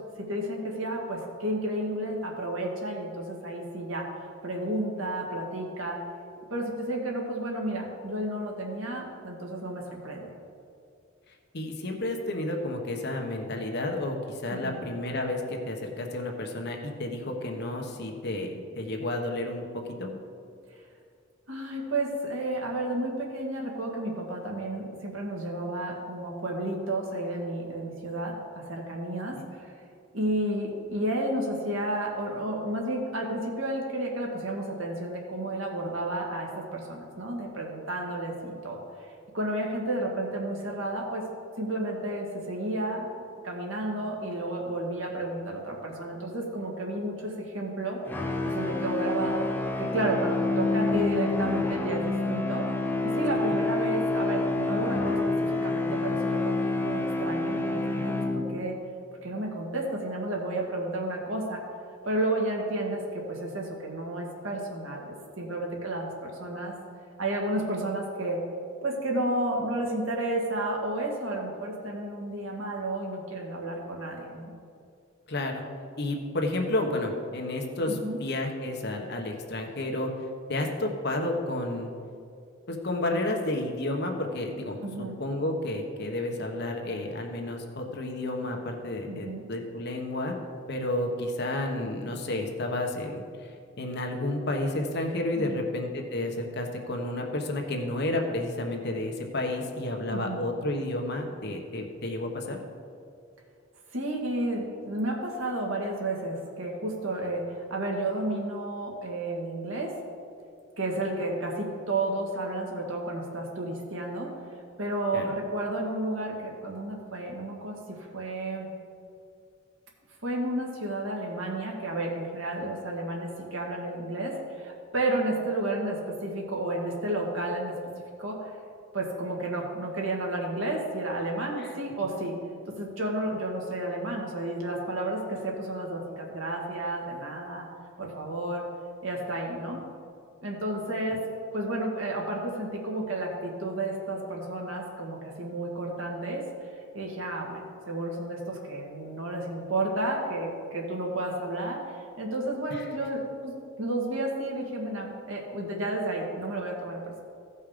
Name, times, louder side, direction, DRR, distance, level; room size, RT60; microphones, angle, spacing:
voice 1, 0.2-4.1 4.4-6.0 6.5-10.3 14.5-14.8 20.7-20.8 21.5-29.7 30.1-41.2 41.6-43.1 43.4-48.0 48.4-49.5 49.8-52.7 53.0-56.5 56.8-58.8 59.2-61.6 62.0-66.8 67.2-68.4 68.8-74.5 77.9-78.2 84.8-85.2 89.1-89.4 95.4-95.6 100.1-100.4 103.9-109.9 110.8-114.3 114.8-118.7 120.2-127.7 128.2-128.6 128.9-132.3 132.8-137.7 138.0-138.7 139.0-139.8 140.4-141.2 141.5-146.4 146.9-147.6 147.9-153.5 153.8-157.2, right 1 dB, 75° right, -1 dB, 1.9 m, -32 dB
voice 2, 11.5-20.1 29.3-29.4 75.3-75.6 76.0-80.1 80.5-81.9 82.7-90.3 90.7-102.6 115.1-115.3 131.6-131.7 152.7-152.8, left 1 dB, 55° left, 2 dB, 1.2 m, -31 dB
sound 1, 48.1-58.8, left 2 dB, 10° left, 0.7 m, -28 dB
15.5 x 5.6 x 5.1 m, 2.4 s
head